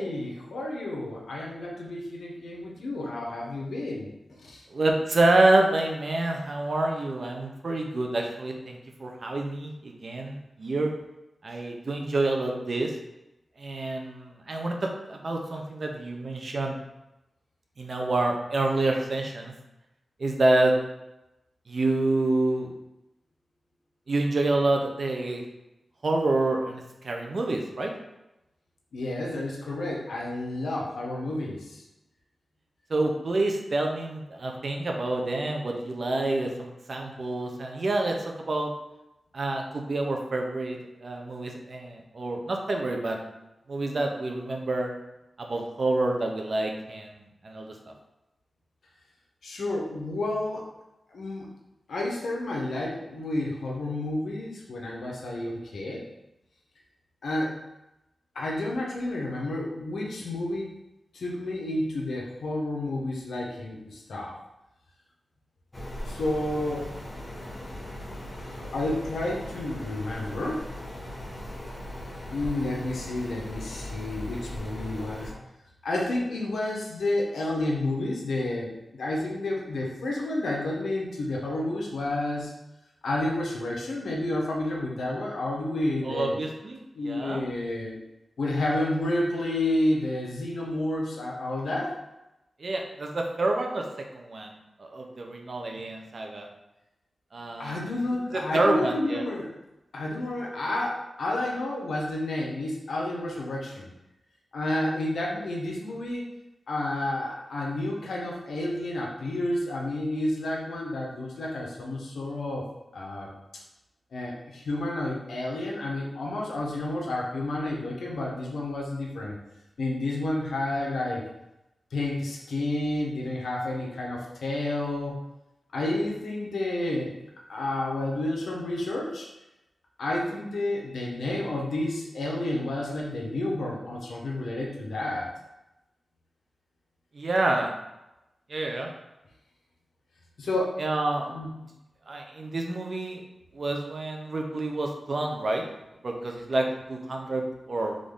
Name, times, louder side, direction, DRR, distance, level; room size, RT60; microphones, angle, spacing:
voice 1, 0.0-4.1 4.4-4.6 28.9-31.8 49.4-50.6 51.1-51.5 51.9-56.0 57.2-57.5 58.3-60.7 61.1-64.3 66.0-66.9 68.4-70.6 72.3-75.3 75.8-82.5 83.0-86.4 86.9-88.0 88.4-92.0 97.6-99.5 99.9-103.9 104.5-106.2 106.7-112.7 112.9-113.3 114.1-119.4 119.8-121.2 121.9-125.2 125.7-127.2 127.5-129.3 130.0-135.3 140.4-140.8 141.3-141.5, left 1 dB, 90° left, -3 dB, 0.9 m, -30 dB
voice 2, 4.7-10.9 11.4-13.0 13.6-16.8 17.8-19.5 20.2-20.7 21.7-22.7 24.1-25.4 26.0-27.9 32.9-38.7 39.3-43.2 43.7-44.9 45.4-47.2 47.4-47.7 86.0-87.4 92.6-93.9 94.1-94.5 94.8-96.5 97.3-97.8 98.3-99.2 137.1-137.7 138.5-138.9 140.8-141.4 142.1-143.2 143.5-145.6 146.0-148.0, right 2 dB, 60° right, 2 dB, 0.8 m, -27 dB
sound 1, 65.7-75.3, left 1 dB, 25° left, 1.1 m, -39 dB
3.8 x 3.7 x 3.7 m, 0.93 s
cardioid pair, 65°, 0 cm